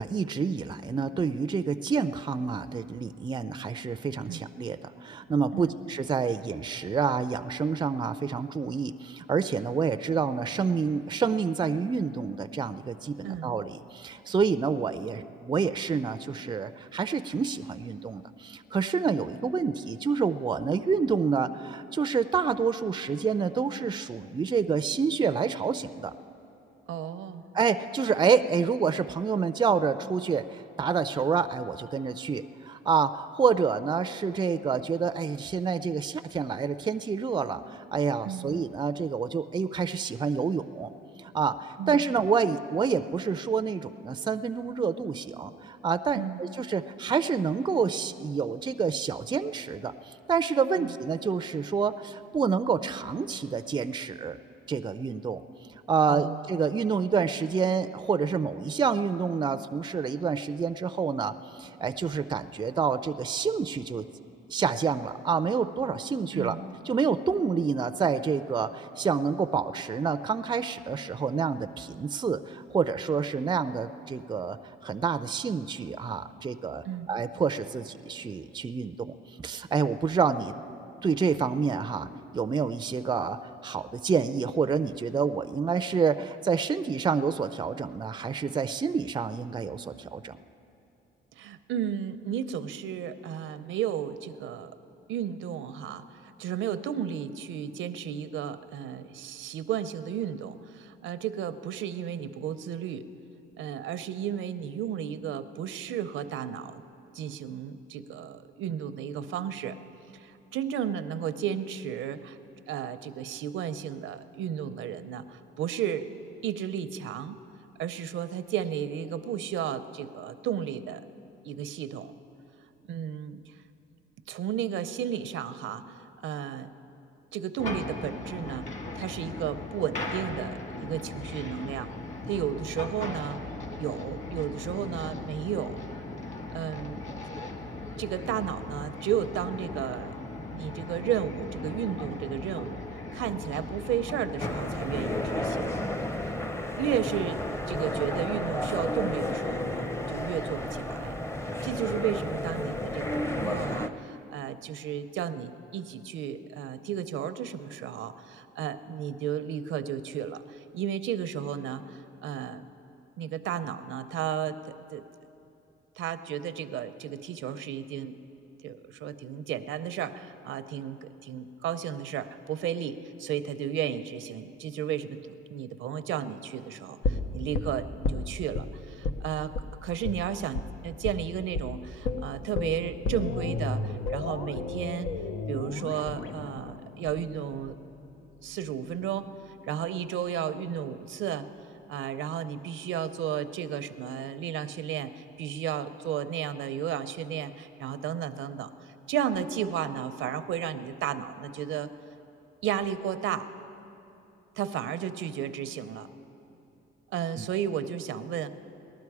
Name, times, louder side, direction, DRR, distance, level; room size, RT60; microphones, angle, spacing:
voice 1, 0.0-26.1 27.5-40.9 41.2-49.9 50.3-54.4 54.7-55.4 55.9-61.3 61.6-64.0 64.5-66.6 66.9-74.6 74.8-79.1 79.4-80.5 81.0-82.1 82.3-83.4 83.6-90.4 207.4-207.5, right 6 dB, 25° right, 13 dB, 0.4 m, -28 dB
voice 2, 13.2-13.5 26.9-27.4 38.2-38.6 41.8-42.0 46.1-46.4 50.8-50.9 56.1-56.5 66.3-66.6 76.8-77.1 91.4-94.7 95.1-103.1 103.6-106.8 107.1-109.8 110.1-112.4 112.7-116.1 116.4-117.4 117.8-121.0 121.4-122.1 122.9-123.4 124.3-126.7 127.3-131.9 132.3-133.4 133.8-135.9 136.5-137.0 138.0-140.2 140.5-142.8 143.1-145.8 146.2-146.4 146.8-151.1 151.6-162.7 163.2-165.1 166.0-168.1 168.6-175.2 175.5-179.5 179.8-185.1 185.5-187.8 188.4-189.3 189.7-191.5 191.9-201.9 202.6-203.5 204.6-206.1 207.1-208.5, right 9 dB, 80° right, 12 dB, 0.6 m, -33 dB
sound 1, 127.6-145.9, left 2 dB, 35° left, 1.6 m, -38 dB
sound 2, 144.4-153.9, left 1 dB, 15° left, 0.7 m, -32 dB
sound 3, 177.0-178.7 179.0-179.2 179.5-179.7 180.0-180.2 180.5-180.7 181.0-181.2 181.5-181.7 182.0-188.0 188.3-188.4, left 3 dB, 90° left, 0.9 m, -32 dB
19.0 x 12.0 x 4.8 m, 2.8 s
cardioid pair, 90°, 20 cm